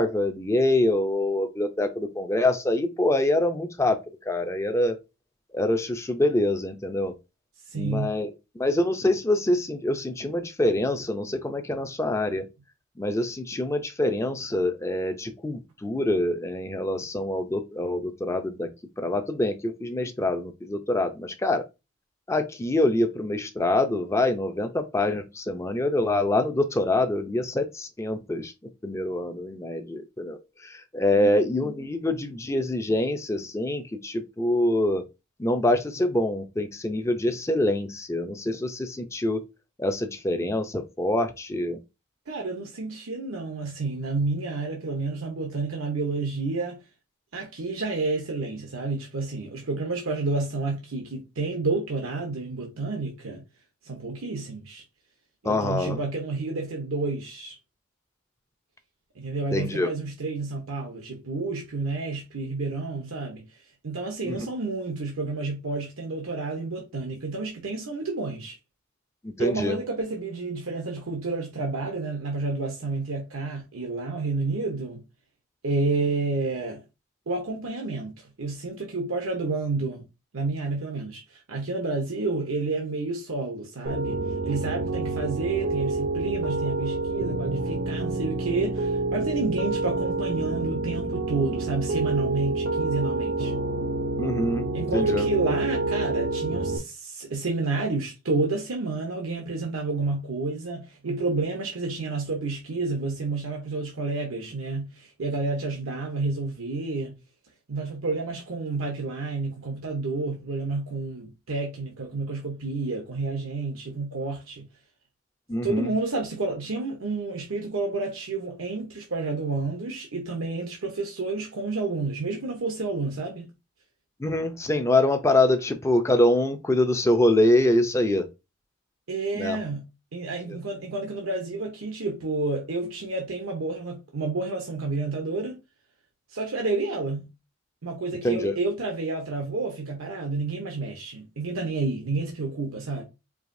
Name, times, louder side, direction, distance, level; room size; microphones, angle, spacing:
voice 1, 0.0-4.0 4.3-5.0 5.5-7.1 7.7-8.3 8.6-12.4 13.0-18.7 19.0-21.6 22.3-28.5 28.8-35.0 35.4-39.4 39.8-41.8 55.4-56.0 59.5-59.9 64.2-64.4 69.2-69.8 94.2-94.7 94.9-95.3 115.5-115.9 124.2-128.2 129.3-129.6 138.2-138.5, left 1 dB, 15° left, 0.5 m, -25 dB
voice 2, 7.7-8.1 31.1-31.4 42.3-46.8 47.3-53.4 53.8-54.8 55.4-57.5 59.2-63.4 63.8-68.5 69.4-75.0 75.6-76.8 77.3-80.0 80.3-93.6 94.7-107.2 107.7-114.7 115.6-123.5 129.1-129.8 130.1-135.6 136.3-137.2 137.8-143.0, right 3 dB, 80° right, 0.8 m, -30 dB
Piano, 83.9-96.8, right 3 dB, 50° right, 0.5 m, -28 dB
4.8 x 2.8 x 2.6 m
head